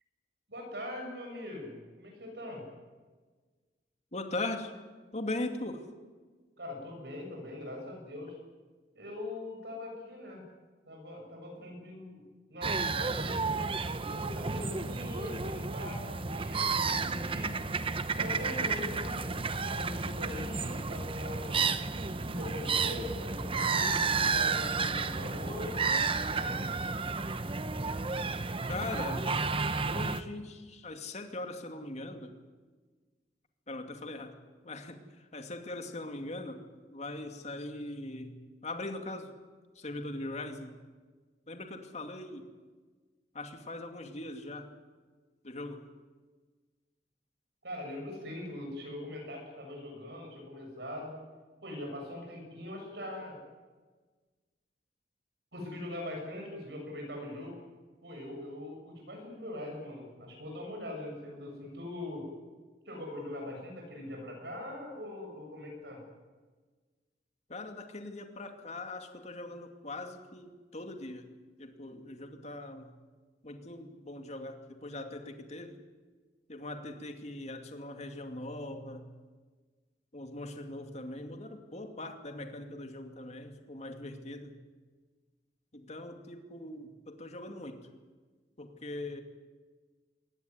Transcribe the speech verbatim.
Boa tarde, meu amigo. Como é que você tá? Boa tarde. Tô bem, e tu? Cara, tô bem, tô bem, graças a Deus. Eu tava aqui, né? Tava, tava tranquilo na internet, vendo uns filmes, tava vendo uns que estavam lançando de herói, é, hoje. Cara, hoje, às sete horas, se eu não me engano. Pera, eu até falei errado. Mas, às sete horas, se eu não me engano, vai sair. Vai abrir, no caso, o servidor de Verizon. Lembra que eu te falei, acho que faz alguns dias já, do jogo? Cara, lembro sim, tu chegou a comentar que estava jogando, tinha começado. Pô, já passou um tempinho, acho que já conseguiu jogar bastante, conseguiu aproveitar o jogo. Pô, eu, eu curti bastante o Verizon, mano. Acho que vou dar uma olhada nesse servidor assim. Tu chegou a jogar bastante daquele dia pra cá ou, ou como é que tá? Cara, daquele dia pra cá, acho que eu tô jogando quase que todo dia. Tipo, o jogo tá muito bom de jogar. Depois da A T T que teve, teve uma A T T que adicionou uma região nova, uns monstros novos também, mudaram boa parte da mecânica do jogo também, ficou mais divertido. Então, tipo, eu tô jogando muito, porque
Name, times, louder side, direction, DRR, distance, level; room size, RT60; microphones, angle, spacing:
voice 1, 0.5-2.6 6.6-8.4 8.9-10.5 10.9-12.2 12.5-13.4 14.1-17.6 18.2-21.6 22.3-25.9 26.3-26.9 47.6-51.2 51.6-53.4 55.5-57.6 58.0-62.3 62.8-66.0, left 1 dB, 70° right, 1 dB, 7.9 m, -42 dB
voice 2, 4.1-4.7 5.1-5.9 28.7-29.3 29.9-32.3 33.7-34.3 34.6-36.6 36.9-38.4 38.6-39.3 39.8-40.8 41.5-42.5 43.3-44.7 45.4-45.9 67.5-71.3 71.6-72.9 73.4-75.8 76.5-79.1 80.1-84.6 85.7-87.9 88.6-89.2, left 2 dB, 40° left, 5 dB, 2.5 m, -40 dB
sound 1, 12.6-30.2, right 4 dB, 30° right, 0.9 m, -32 dB
22.5 x 19.0 x 9.6 m, 1.4 s
head